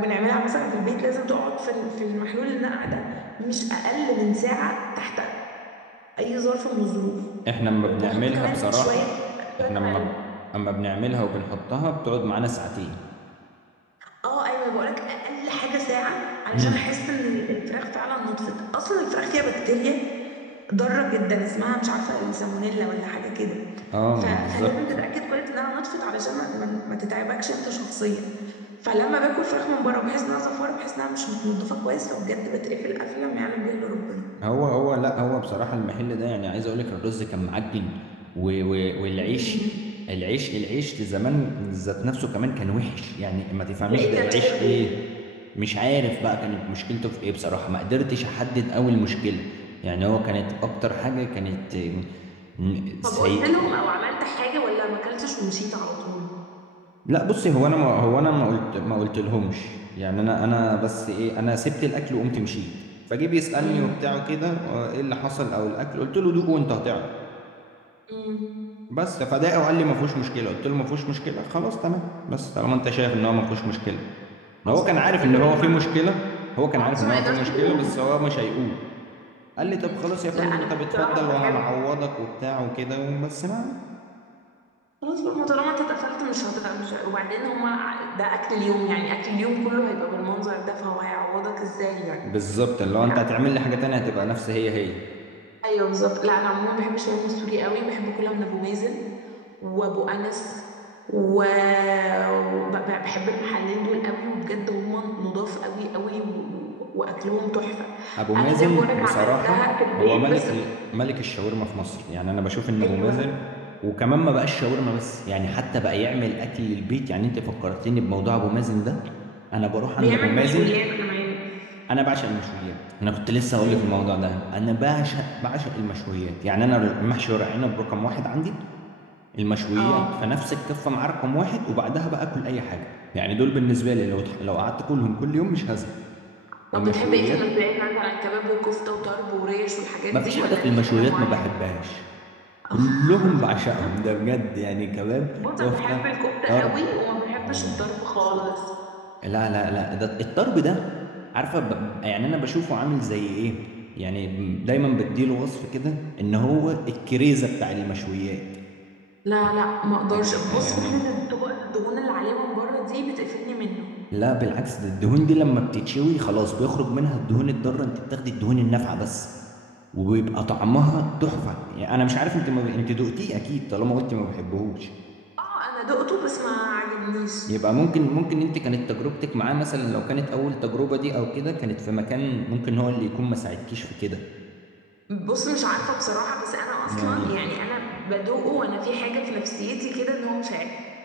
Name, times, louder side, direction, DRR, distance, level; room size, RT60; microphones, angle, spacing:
voice 1, 0.0-3.1 3.4-5.3 6.2-7.2 7.8-9.1 9.4-10.2 14.0-16.2 16.4-20.0 20.7-23.5 24.2-28.2 28.5-28.6 28.8-34.3 39.2-39.8 43.9-44.8 53.0-56.3 63.5-64.0 68.1-68.5 74.7-74.8 75.1-75.9 76.8-78.0 79.6-80.0 80.3-81.6 85.0-92.2 93.1-93.2 94.1-94.3 95.6-99.0 99.6-100.6 101.1-110.6 112.8-113.2 120.0-121.5 122.6-122.7 123.6-123.9 129.7-130.1 136.7-141.5 142.6-143.4 143.8-144.0 145.4-148.7 159.2-163.9 175.4-177.5 185.1-190.6, right 2 dB, 75° right, 4 dB, 0.7 m, -25 dB
voice 2, 7.5-9.1 9.6-10.1 10.5-13.0 16.5-16.8 23.9-24.7 34.4-37.9 38.4-39.6 40.1-44.9 45.5-49.4 49.8-52.3 52.6-53.4 57.0-62.7 63.1-67.1 68.9-74.0 74.6-76.2 76.6-78.8 79.6-83.8 92.2-95.0 108.2-109.6 110.0-113.3 113.8-119.0 119.5-120.7 121.9-128.5 129.3-132.8 133.1-135.9 136.7-137.4 140.1-142.0 142.7-145.3 145.6-146.0 146.5-146.8 147.5-147.9 149.2-150.8 151.3-153.6 153.9-158.4 160.1-160.9 164.1-169.3 169.9-174.9 177.5-184.2 186.9-187.3, right 2 dB, 35° right, 6 dB, 0.3 m, -24 dB
6.8 x 5.7 x 6.0 m, 2.6 s
head